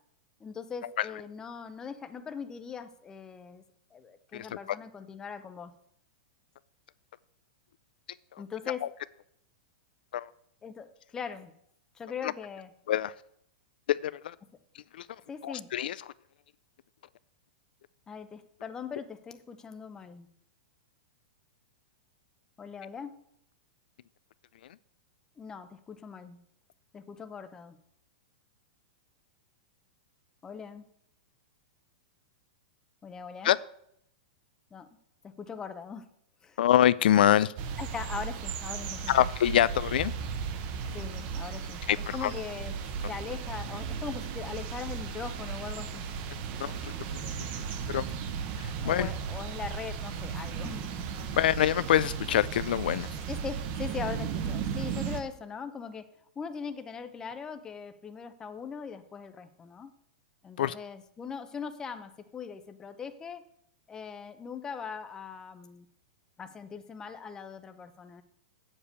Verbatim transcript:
Entonces, eh, Totalmente. no no deja no permitirías, eh, s eh, que Sí, esa estoy pa persona continuara con vos. Sí, Entonces opinamos que ento claro, yo creo que pueda. De de verdad, o sea incluso me sí, sí. gustaría escuchar Ay, te perdón, pero te estoy escuchando mal. Hola, hola. ¿Sí me escuchas bien? No, te escucho mal. Te escucho cortado. Hola. Hola, hola. No, te escucho cortado. Ay, qué mal. Ahí está, ahora sí, ahora sí, Ah, sí. okey, ¿ya todo bien? Sí, sí, ahora sí. Okey, Es como perdón. que se aleja, o es como que si te alejaras del micrófono o algo así. No, no te preocupes, pero O bueno. e o es la red, no sé, algo. Bueno, ya me puedes escuchar, que es lo bueno. Sí, sí, sí, sí, ahora te escucho. Sí, yo creo eso, ¿no? Como que uno tiene que tener claro que primero está uno y después el resto, ¿no? Por s Entonces, uno si uno se ama, se cuida y se protege, eh, nunca va a, mm, a sentirse mal al lado de otra persona.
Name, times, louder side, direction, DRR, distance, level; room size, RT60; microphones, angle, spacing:
voice 1, 0.4-3.6 3.9-5.7 8.4-8.8 10.6-10.9 11.1-11.5 11.9-12.7 15.3-15.7 18.1-20.3 22.6-23.1 25.4-26.4 26.9-27.8 30.4-30.8 33.0-33.5 34.7-34.9 35.4-36.0 36.4-36.6 37.8-39.2 40.9-41.8 42.1-42.7 43.1-46.0 48.8-50.9 53.3-56.0 56.4-59.9 60.4-63.4 63.9-65.9 66.4-68.2, left 6 dB, 10° left, 9 dB, 0.7 m, -40 dB
voice 2, 13.9-14.4 14.9-15.1 15.4-16.0 33.4-33.6 36.6-37.5 39.1-40.1 41.9-42.3 46.6-47.2 47.9-48.1 48.6-49.1 51.3-53.1 60.6-60.8, left 11 dB, 70° left, 17 dB, 0.4 m, -25 dB
field-recording, 37.6-55.2, right 6 dB, 35° right, 0.9 m, -35 dB
7.4 x 6.8 x 8.1 m, 0.72 s
supercardioid pair, 160°, 5 cm